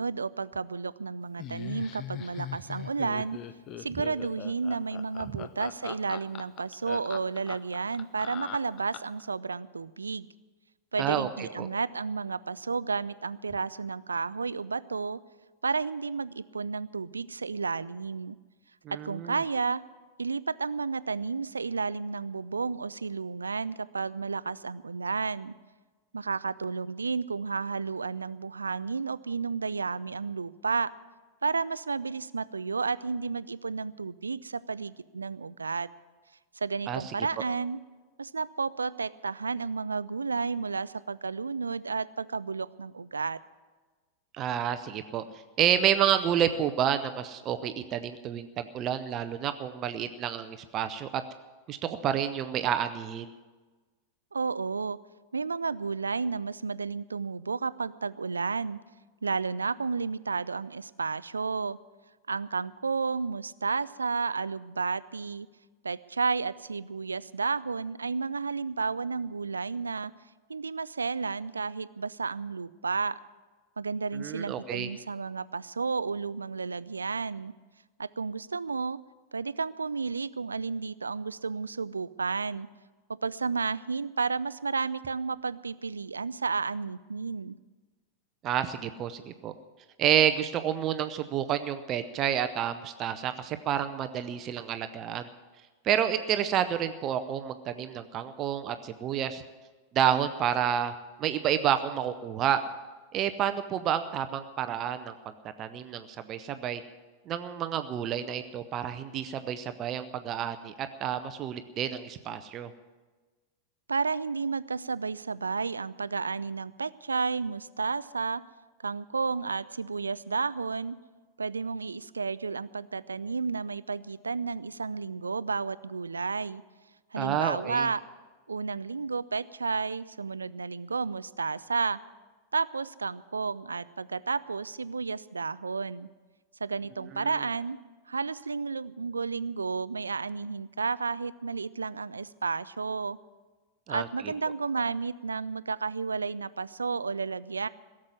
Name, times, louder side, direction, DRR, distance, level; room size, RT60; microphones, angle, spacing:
voice 1, 0.0-3.4 3.8-10.3 10.9-15.2 15.6-18.4 18.9-19.8 20.2-25.5 26.1-30.9 31.4-35.9 36.6-37.8 38.2-43.4 54.3-55.0 55.3-58.8 59.2-61.8 62.3-65.5 65.8-70.1 70.5-73.2 73.8-77.5 78.0-79.0 79.3-82.7 83.2-87.6 113.9-118.4 118.8-121.0 121.4-126.6 127.1-128.0 128.5-132.0 132.5-136.1 136.6-137.8 138.1-143.2 143.9-147.7, right 4 dB, 75° right, 18 dB, 0.4 m, -32 dB
Laughter, 1.4-9.3, left 11 dB, 35° left, 0.7 m, -41 dB
voice 2, 11.0-11.7 18.9-19.3 36.9-37.0 44.3-45.2 45.6-51.2 51.7-53.3 74.1-74.9 88.4-89.5 90.0-95.3 95.8-99.4 99.9-100.9 101.2-102.6 103.1-105.1 105.6-106.8 107.3-112.7 127.2-127.9 143.9-144.1, right 9 dB, 35° right, 10 dB, 0.7 m, -29 dB
17.0 x 7.5 x 9.7 m, 1.3 s
figure-of-eight pair, 90°, 0 cm